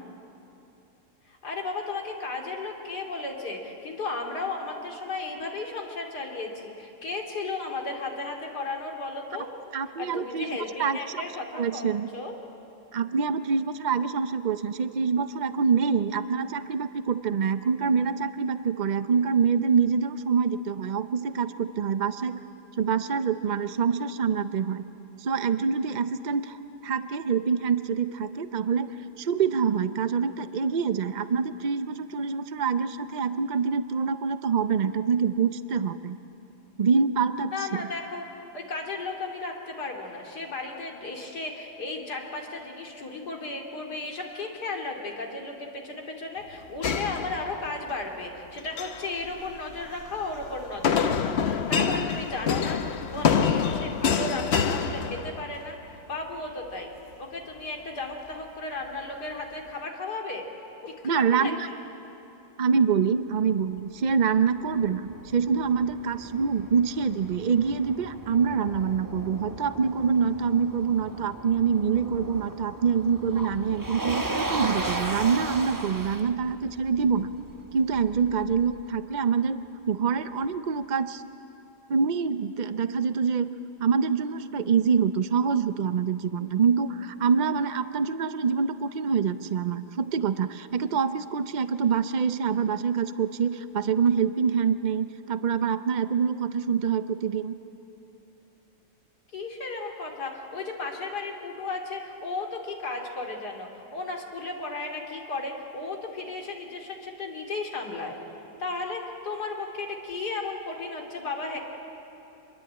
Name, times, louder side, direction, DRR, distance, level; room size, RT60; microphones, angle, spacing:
voice 1, 1.3-9.5 10.0-12.3 37.5-38.2 38.5-56.9 57.2-60.4 60.8-61.8 99.3-108.2 108.6-111.6, left 3 dB, 80° left, 1 dB, 3.4 m, -34 dB
voice 2, 9.7-11.2 11.5-12.1 12.9-22.4 22.8-24.8 25.2-26.6 26.8-28.9 29.2-36.2 36.8-37.9 61.0-61.7 62.6-77.3 77.7-79.6 79.9-81.2 81.9-83.5 83.8-97.5, right 6 dB, 85° right, 11 dB, 0.4 m, -25 dB
sound 1, 46.8-47.9 48.6-49.1 50.8-55.7, left 6 dB, 50° left, 1.0 m, -26 dB
sound 2, 49.2-55.1, equal, 55° right, 8.6 m, -47 dB
Motor vehicle (road), 63.8-78.8, right 2 dB, 15° right, 0.9 m, -37 dB
26.5 x 22.0 x 8.8 m, 3.0 s
omnidirectional pair, 1.7 m